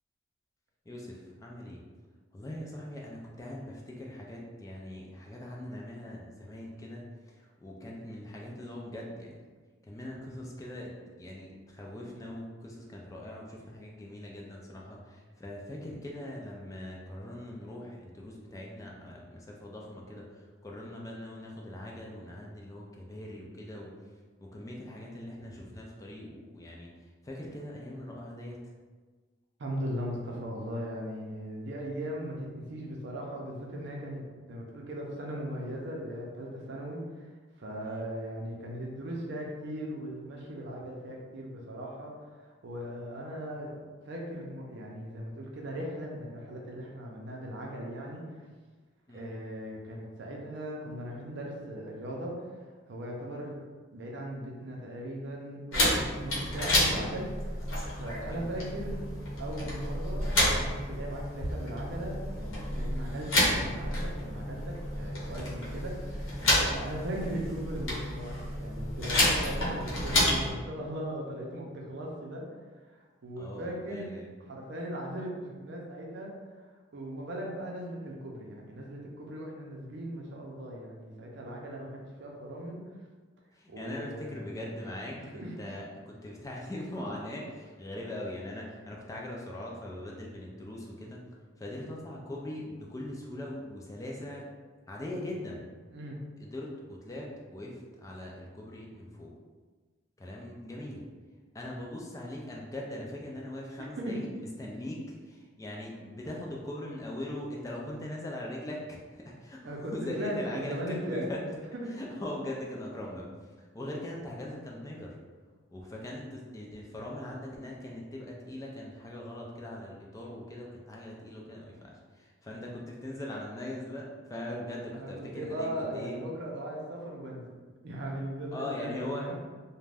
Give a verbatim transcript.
يوسف عامل ايه؟ والله يا صاحبي انا كنت قاعد بفتكر حاجات، يعني حاجات قعدنا نعملها زمان كده. وكان من الحاجات اللي هو بجد يعني كان منها قصص كده، يعني تخوفنا، وقصص كانت رائعة، وشوفنا حاجات جميلة جدا صراحة. ففاكر كده لما قررنا نروح الدروس بتاعتنا آه، مسافة ضخمة كده. قررنا بقى إن هو ناخد العجل ونعدي اللي هو الكباري وكده و... وكمية الحاجات اللي احنا شفناها في الطريق، ويعني فاكر كده الأيام الرائعة ديت. الحمد لله مصطفى، والله يعني دي ايام ما تتنسيش بصراحه، بالذات ان هي كانت زي ما بتقول كده في سنه مميزه اللي هي ثالثه ثانوي. فيعني كان الدروس فيها كتير والمشي بالعجل فيها كتير بصراحه. وانا فاكر م- يعني زي ما تقول كده رحله من الرحلات اللي احنا عملناها بالعجل يعني. مم. آه، كانت ساعتها كنا رايحين درس رياضه. هو يعتبر بعيد عن بيتنا تقريبا نص ساعه بالعجل. فانا فاكر اول مره كنت جايب عايز اركب العجله، كان مع خالتك كان مع خالتك آه، وقت كده. انا فاكر اليوم اللي يعني ان شاء الله لو طريقته ما بتخلصش ده. اه وفاكر يعني حرفيا العذاب اللي شفناه ساعتها. وما بالك بقى نزلة الكوبري، يعني نزلة الكوبري واحنا نازلين ما شاء الله، يعني ساعتها العجلة ما كانش فيها فرامل. يعني انا و بفتكر بجد معاك، انت كنت بتعاني معاناة غريبة قوي. يعني انا انا كنت عجلة سرعات، فببدل بين الدروس وكده. فقدرت اطلع كوبري بكل سهولة وسلاسة عادية جدا. مم. قدرت وطلعت وقفت على الكوبري من فوق. كلام جميل. انا ببص عليك، انا بجد انا فاكر ان انا واقف خمس دقايق مستنيك. يعني بتاخد الكوبري من اوله، انت لو كنت نازل على رجلك انا كنت وزقيت طلعت كنت العجلة زماني كان طلعت. بجد هو بجد كان اكرم لك. وغير كده انت عجلتك كانت نيجر. فكانت الس- الفرامل عندك انها كانت تبقى تقيلة، كانت حاجة غلط كده على الإطار وكده، وكانت عجلة تقيلة وكده ما ينفعش. فانت كنت بتنزل على النايس ده، فبجد انا كنت كنت افتكر قد ايه كنت بقى يعني ايه. بقرأ دعاء السفر وبنزل يعني ده اللي اه انا يعني فاكره هو يعني.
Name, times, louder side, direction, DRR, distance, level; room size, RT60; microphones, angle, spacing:
voice 1, 0.9-1.8 2.3-7.1 7.6-9.4 9.9-10.9 11.2-20.2 20.6-23.9 24.4-26.9 27.2-28.6 37.8-38.1 49.1-49.3 58.3-58.4 73.4-74.3 83.6-91.2 91.6-94.5 94.9-95.6 96.4-99.3 100.2-101.0 101.5-109.6 109.9-111.4 111.9-113.3 113.7-115.2 115.7-126.1 128.5-129.3, left 1 dB, 15° left, -2 dB, 0.3 m, -41 dB
voice 2, 29.6-37.0 37.6-42.1 42.6-43.8 44.1-48.3 49.1-52.4 52.9-53.6 53.9-57.6 58.0-59.0 59.4-72.5 72.9-74.1 74.5-76.3 76.9-82.8 83.7-84.8 85.1-85.7 95.9-96.2 104.0-104.2 109.6-111.3 111.7-111.9 124.9-127.6 127.8-129.3, equal, 65° right, -1 dB, 0.6 m, -38 dB
sound 1, 55.7-70.5, left 1 dB, 80° left, 0.8 m, -30 dB
2.4 x 2.2 x 3.3 m, 1.4 s
head